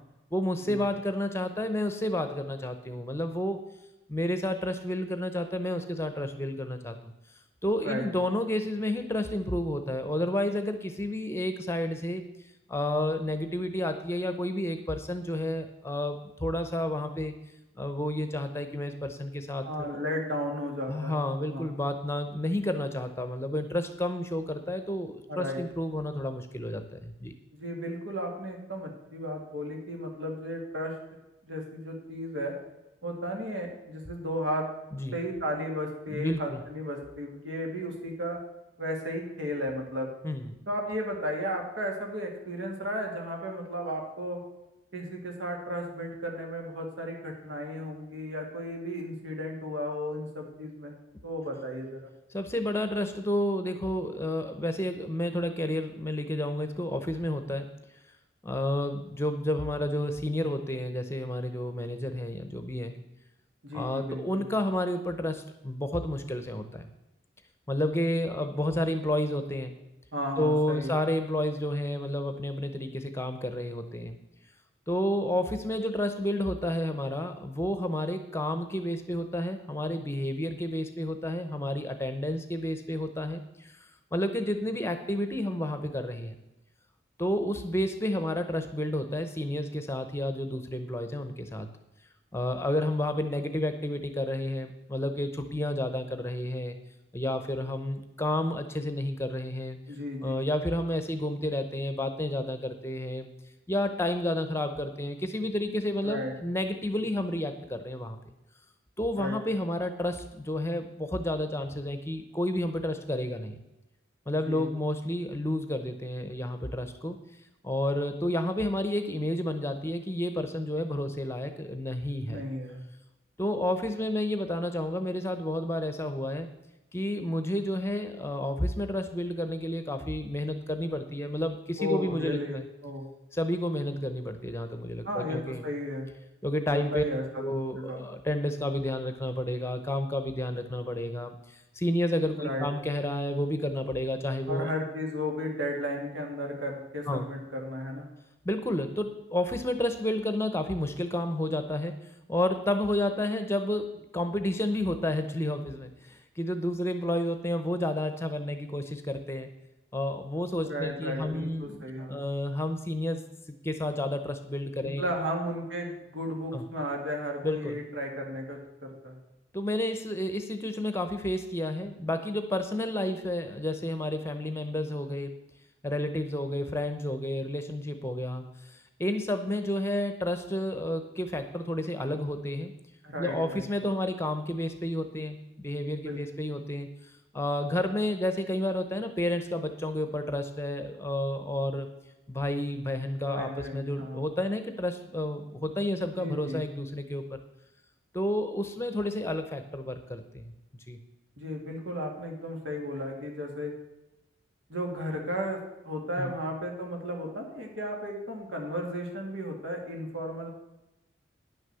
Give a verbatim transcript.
वो मुझसे हुँ, बात करना चाहता है, मैं उससे बात करना चाहती हूँ। मतलब वो मेरे साथ ट्रस्ट बिल्ड करना चाहता है, मैं उसके साथ ट्रस्ट बिल्ड करना चाहता हूँ। तो इन राइट। दोनों केसेस में ही ट्रस्ट इम्प्रूव होता है। अदरवाइज़ अगर किसी भी एक साइड से अ, नेगेटिविटी आती है या कोई भी एक पर्सन जो है अ, थोड़ा-सा वहाँ पे अ, वो ये चाहता है कि मैं इस पर्सन के साथ हाँ, लेट डाउन हो जाता है। हाँ, बिल्कुल हाँ, बात ना नहीं करना चाहता मतलब इंटरेस्ट कम शो करता है तो ट्रस्ट राइट। इम्प्रूव होना थोड़ा मुश्किल हो जाता है। जी। जी, बिल्कुल आपने एकदम अच्छी बात बोली कि मतलब जो ये ट्रस्ट जैसी जो चीज़ है, होता नहीं है जैसे दो हाथ जी, से ही ताली बजती है, एक हाथ बिल्कुल। से नहीं बजती, ये भी उसी का वैसा ही खेल है मतलब। हुँ। तो आप ये बताइए आपका ऐसा कोई एक्सपीरियंस रहा है जहाँ पे मतलब आपको किसी के साथ ट्रस्ट बिल्ड करने में बहुत सारी कठिनाई होंगी या कोई भी इंसिडेंट हुआ हो इन सब चीज़ में? तो वो बताइए ज़रा? सबसे बड़ा ट्रस्ट तो देखो अ, वैसे एक मैं थोड़ा करियर में लेके जाऊँगा इसको ऑफ़िस में होता है। अ, जो जब हमारा जो सीनियर होते हैं जैसे हमारे जो मैनेजर हैं या जो भी हैं जी, जी, अ, तो बिल्कुल। उनका हमारे ऊपर ट्रस्ट बहुत मुश्किल से होता है। मतलब कि अ, बहुत सारे एम्प्लॉइज़ होते हैं, हाँ, हाँ, तो सही है। सारे एम्प्लॉइज़ जो हैं मतलब अपने-अपने तरीके से काम कर रहे होते हैं। तो ऑफ़िस में जो ट्रस्ट बिल्ड होता है हमारा, वो हमारे काम के बेस पे होता है, हमारे बिहेवियर के बेस पे होता है, हमारी अटेंडेंस के बेस पे होता है। मतलब कि जितनी भी एक्टिविटी हम वहाँ पे कर रहे हैं, तो उस बेस पे हमारा ट्रस्ट बिल्ड होता है सीनियर्स के साथ या जो दूसरे एम्प्लॉइज़ हैं उनके साथ। अ, अगर हम वहाँ पे नेगेटिव एक्टिविटी कर रहे हैं, मतलब कि छुट्टियाँ ज़्यादा कर रहे हैं या फिर हम काम अच्छे से नहीं कर रहे हैं जी, जी। अ, या फिर हम ऐसे ही घूमते रहते हैं, बातें ज़्यादा करते हैं या टाइम ज़्यादा ख़राब करते हैं, किसी भी तरीके से मतलब राइट, नेगेटिवली हम रिएक्ट कर रहे हैं वहाँ पे। तो वहाँ राइट। पे हमारा ट्रस्ट जो है बहुत ज़्यादा चांसेस हैं कि कोई भी हम पे ट्रस्ट करेगा नहीं। मतलब लोग जी, मोस्टली लूज़ कर देते हैं यहाँ पे ट्रस्ट को और तो यहाँ पे हमारी एक इमेज बन जाती है कि ये पर्सन जो है भरोसे लायक नहीं है। नहीं है। तो ऑफ़िस में मैं ये बताना चाहूँगा मेरे साथ बहुत बार ऐसा हुआ है कि मुझे जो है अ, ऑफ़िस में ट्रस्ट बिल्ड करने के लिए काफ़ी मेहनत करनी पड़ती है। मतलब किसी को भी ओह! मुझे रियली? लगता है, ओह! सभी को मेहनत करनी पड़ती है जहाँ तक मुझे लगता है हाँ, ये तो क्योंकि सही है। क्योंकि टाइम होता पे ही है ऐसा आपको सबके साथ। अटेंडेंस का भी ध्यान रखना पड़ेगा, काम का भी ध्यान रखना पड़ेगा। सीनियर्स अगर कोई राइट। काम कह रहा है वो भी करना पड़ेगा चाहे और वो हर चीज़ वो भी डेडलाइन के अंदर करके हाँ। सबमिट करना है ना? बिल्कुल, तो ऑफ़िस में ट्रस्ट बिल्ड करना काफ़ी मुश्किल काम हो जाता है और तब हो जाता है जब कॉम्पिटिशन भी होता है एक्चुअली ऑफ़िस में, कि जो दूसरे एम्प्लॉइज़ होते हैं वो ज़्यादा अच्छा बनने की कोशिश करते हैं। अ, वो सोचते हैं राइट, कि राइट, हम बिल्कुल सही, अ, हाँ। हम सीनियर्स के साथ ज़्यादा ट्रस्ट बिल्ड करें। मतलब हम उनके गुड हाँ, बुक्स में आ जाए, हर कोई बिल्कुल। यही ट्राई करने का करता है। तो मैंने इस इस सिचुएशन में काफ़ी फेस किया है। बाकी जो पर्सनल लाइफ़ है, जैसे हमारे फैमिली मेंबर्स हो गए, रिलेटिव्स हो गए, फ्रेंड्स हो गए, रिलेशनशिप हो गया, इन सब में जो है ट्रस्ट अ, के फैक्टर थोड़े से अलग होते हैं। मतलब राइट, ऑफ़िस राइट। में तो हमारे काम के बेस पे ही होते हैं, बिहेवियर के बेस पे ही बिल्कुल। होते हैं। अ, घर में जैसे कई बार होता है ना पेरेंट्स का बच्चों के ऊपर ट्रस्ट है अ, और भाई-बहन का आपस में भाई-बहन, जो हाँ। होता है ना कि ट्रस्ट अ, होता ही है सबका जी, भरोसा जी। एक-दूसरे के ऊपर। तो उसमें थोड़े से अलग फैक्टर वर्क करते हैं। जी। जी, बिल्कुल आपने एकदम सही बोला कि जैसे जो घर का होता है हुँ। वहाँ पे तो मतलब होता नहीं है कि आप एकदम कन्वर्सेशन भी होता है इनफॉर्मल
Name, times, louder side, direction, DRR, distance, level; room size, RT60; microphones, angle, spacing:
voice 1, 0.3-3.7 4.1-7.1 7.6-12.2 12.7-17.3 17.8-19.9 20.9-27.3 34.9-35.2 36.1-36.6 40.2-40.5 52.3-57.7 58.4-63.0 63.7-66.9 67.7-69.7 70.4-74.2 74.9-83.8 84.1-86.3 87.2-91.7 92.3-96.8 97.1-99.8 100.2-103.3 103.7-108.2 109.0-113.6 114.3-117.2 117.6-122.4 123.4-126.5 126.9-132.6 133.3-135.6 136.4-137.0 137.4-144.7 147.1-147.3 148.4-152.0 152.3-159.5 159.9-161.8 162.1-163.2 163.6-165.1 166.5-166.6 167.4-167.8 169.5-175.3 175.8-182.7 183.2-191.9 192.3-197.4 198.1-200.5 200.9-201.0 206.2-206.3, left 1 dB, 15° left, 8 dB, 0.7 m, -31 dB
voice 2, 19.6-21.7 25.3-25.6 27.5-31.0 31.4-32.5 33.0-34.7 35.1-38.4 38.8-40.1 40.7-44.4 44.9-50.9 51.2-52.1 63.6-64.4 70.1-70.9 99.9-100.3 106.0-106.3 109.2-109.3 114.4-114.7 122.2-122.8 131.8-133.1 135.0-136.1 136.7-137.4 137.7-138.0 142.4-142.7 144.5-148.1 160.6-162.2 164.8-169.2 183.0-183.6 186.0-186.2 193.2-194.2 196.2-196.6 201.4-203.7 204.7-205.6 205.8-210.5, equal, 90° right, 1 dB, 2.4 m, -34 dB
10.0 x 6.5 x 6.9 m, 0.97 s
head